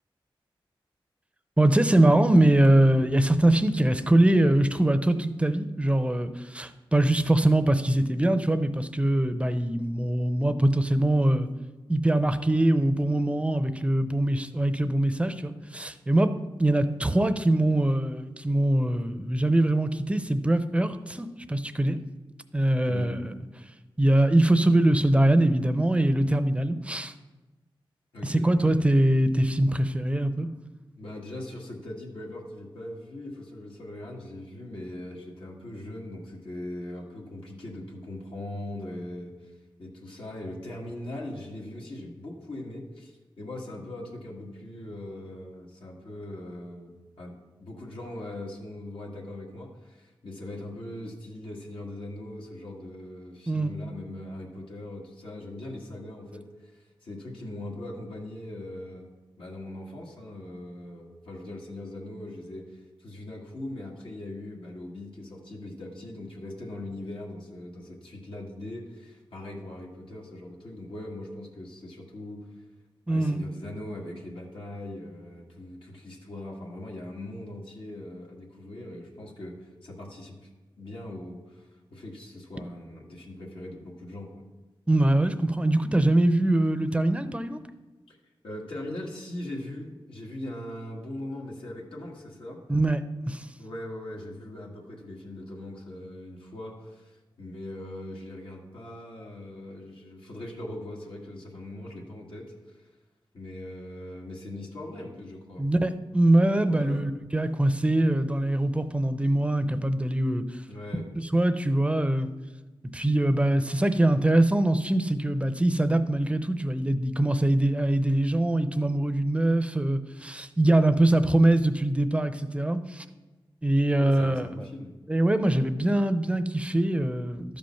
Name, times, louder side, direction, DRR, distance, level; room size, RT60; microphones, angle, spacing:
voice 1, 1.6-11.5 11.9-16.3 16.6-22.0 22.5-23.3 24.0-27.1 28.2-30.5 53.5-53.7 73.1-73.4 84.9-87.6 92.7-93.0 93.3-93.4 105.6-110.4 111.1-112.3 112.9-123.0 123.6-124.5 125.1-127.6, right 1 dB, 15° right, 11 dB, 0.6 m, -23 dB
voice 2, 22.8-23.3 28.1-28.8 31.0-39.5 39.8-47.3 47.6-59.1 59.4-72.4 73.1-80.5 80.8-84.5 88.4-92.6 93.6-102.8 103.3-105.6 106.7-107.0 110.7-111.0 124.0-125.0, left 1 dB, 75° left, -3 dB, 1.8 m, -40 dB
12.5 x 5.4 x 5.8 m, 1.2 s
wide cardioid pair, 75°, 9 cm